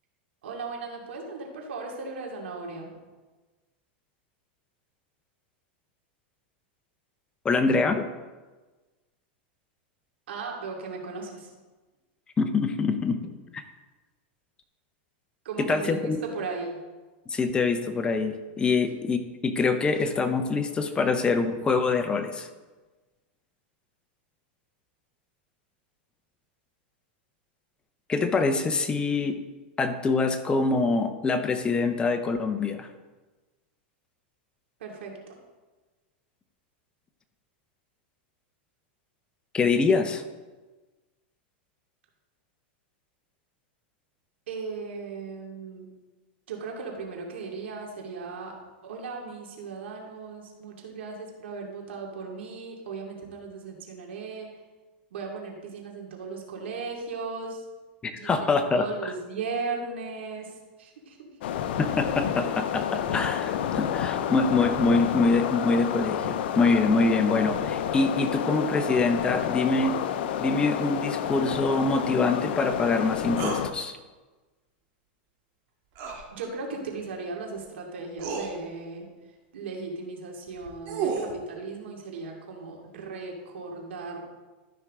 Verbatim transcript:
Hola, buenas, ¿me puedes vender por favor este libro de zanahoria? Hola Andrea. Ah, veo que me conoces. ¿Qué Como que tal si... me has visto por ahí. Sí, te he visto por ahí. Y, y- y creo que estamos listos para hacer un juego de roles. ¿Qué te parece si actúas como la presidenta de Colombia? Perfecto. ¿Qué dirías? Em, yo creo que lo primero que diría sería, hola, mis ciudadanos, muchas gracias por haber votado por mí. Obviamente no los decepcionaré. Voy a poner piscinas en todos los colegios, gimnasio todos los viernes. Muy, muy, muy, muy de, muy de colegio. Muy bien, muy bien. Bueno, y, y tú como presidenta, dime, dime un discurso motivante para pagar más impuestos. Yo creo que utilizaría las estrategias de legitimización del capitalismo y sería como recordar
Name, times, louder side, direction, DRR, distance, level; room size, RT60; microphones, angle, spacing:
voice 1, 0.4-3.0 10.3-11.5 15.4-16.8 34.8-35.4 44.5-45.9 46.5-48.6 48.8-54.5 55.1-57.6 58.1-58.5 58.7-61.3 76.3-79.1 79.5-84.2, right 4 dB, 90° right, 0 dB, 2.3 m, -37 dB
voice 2, 7.4-8.1 12.4-13.6 15.6-16.2 17.3-22.5 28.1-29.4 29.8-32.9 39.5-40.2 58.0-59.1 61.8-70.0 70.4-74.0, left 4 dB, 15° left, 8 dB, 0.6 m, -25 dB
sound 1, 61.4-73.7, left 9 dB, 70° left, 0.6 m, -29 dB
sound 2, 73.4-73.6 75.9-76.2 77.6-77.7 78.2-78.5 80.5-81.3, right 5 dB, 50° right, 1.8 m, -31 dB
13.0 x 6.0 x 3.6 m, 1.2 s
supercardioid pair, 145°, 6 cm